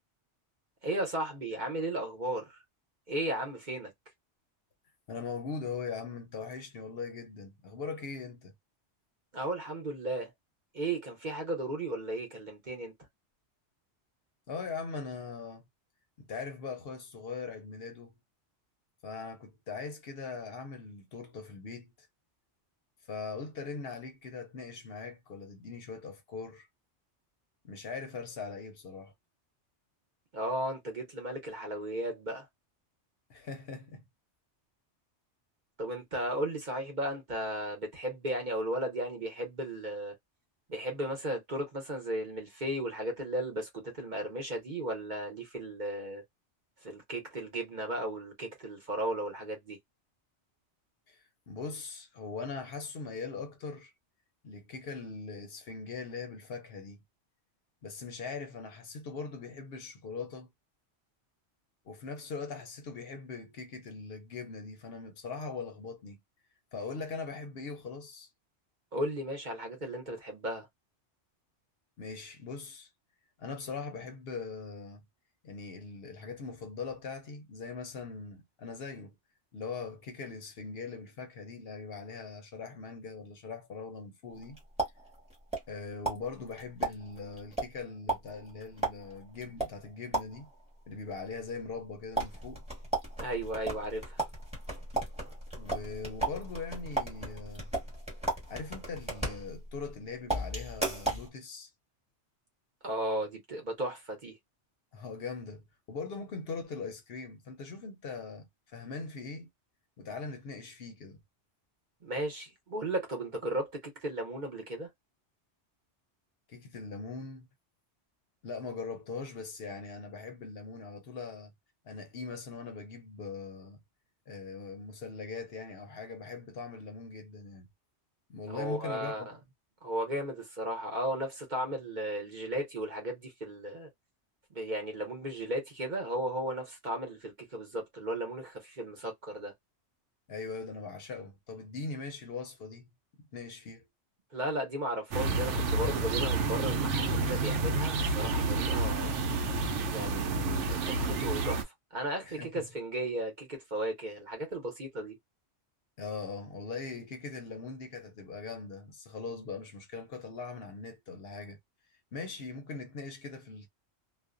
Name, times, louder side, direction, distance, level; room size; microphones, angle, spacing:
voice 1, 0.8-2.6 3.1-3.9 9.3-10.3 10.7-12.9 30.3-32.5 35.8-40.1 40.7-46.2 46.8-49.8 68.9-70.7 93.2-94.2 102.8-104.3 112.0-114.9 128.5-129.3 129.8-133.9 134.5-139.5 144.3-149.1 149.9-155.2, right 1 dB, 45° right, 0.9 m, -35 dB
voice 2, 5.1-8.5 14.5-15.6 16.2-18.1 19.0-22.1 23.1-26.7 27.6-29.1 33.3-34.0 51.1-51.2 51.5-53.9 54.4-57.0 57.8-60.5 61.9-66.2 66.7-68.3 72.0-72.9 73.4-75.0 75.4-79.2 79.5-84.6 85.7-90.5 90.9-92.6 95.6-97.7 98.5-101.7 104.9-109.5 110.0-111.2 116.5-117.5 118.4-121.5 121.8-123.8 124.3-127.7 128.3-129.3 140.3-142.9 143.3-143.9 152.3-152.7 156.0-161.6 162.1-163.7, left 4 dB, 65° left, 0.8 m, -41 dB
sound 1, 84.3-85.8 86.1-90.6 92.1-99.9 100.3-101.3, right 2 dB, 5° right, 1.1 m, -35 dB
sound 2, 145.1-151.6, right 3 dB, 85° right, 0.9 m, -29 dB
2.4 x 2.1 x 2.4 m
omnidirectional pair, 1.2 m